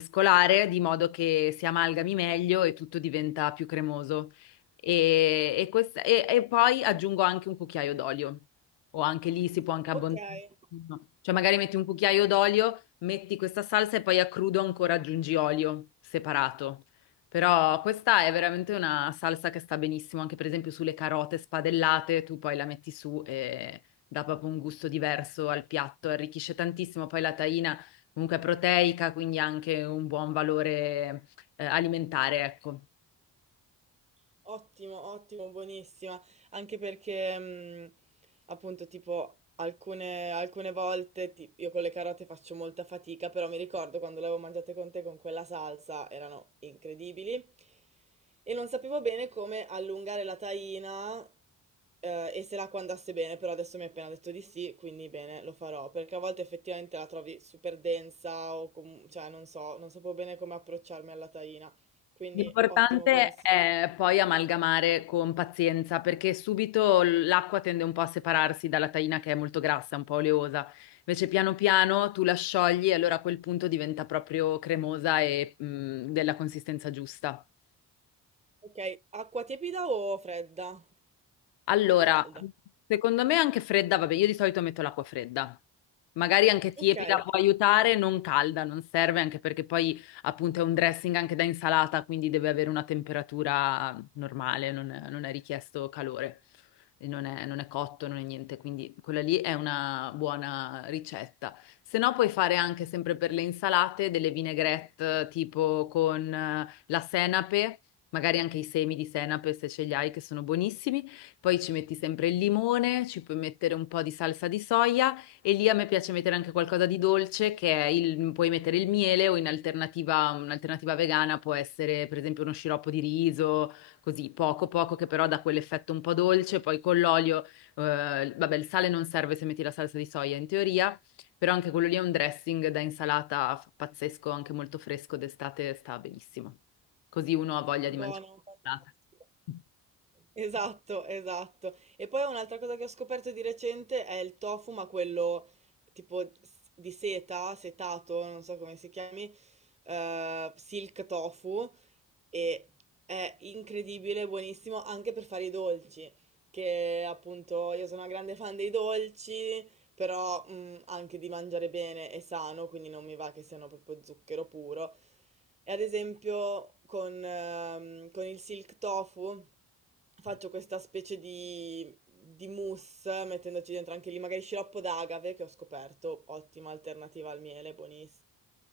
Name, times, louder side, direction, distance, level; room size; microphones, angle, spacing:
voice 1, 0.0-4.3 4.8-8.4 8.9-10.2 10.7-15.9 16.1-16.8 17.3-23.8 24.1-27.9 28.2-31.2 31.6-32.8 62.3-77.4 81.7-82.5 82.9-85.6 86.2-96.3 97.0-101.6 101.9-107.8 108.1-127.5 127.8-131.0 131.4-136.5 137.1-138.1 138.7-138.8 139.5-139.6, left 15 dB, 65° left, 0.5 m, -28 dB
voice 2, 9.9-10.5 34.5-37.9 38.5-47.5 48.5-51.3 52.0-61.7 62.2-63.3 78.6-80.8 86.8-87.2 137.9-138.6 140.4-145.5 146.0-146.4 146.8-149.5 149.9-151.8 152.3-152.7 153.1-156.1 156.5-159.7 160.0-165.0 165.7-169.5 170.2-178.2, right 4 dB, 15° right, 0.4 m, -37 dB
4.3 x 2.7 x 3.5 m
supercardioid pair, 45°, 45 cm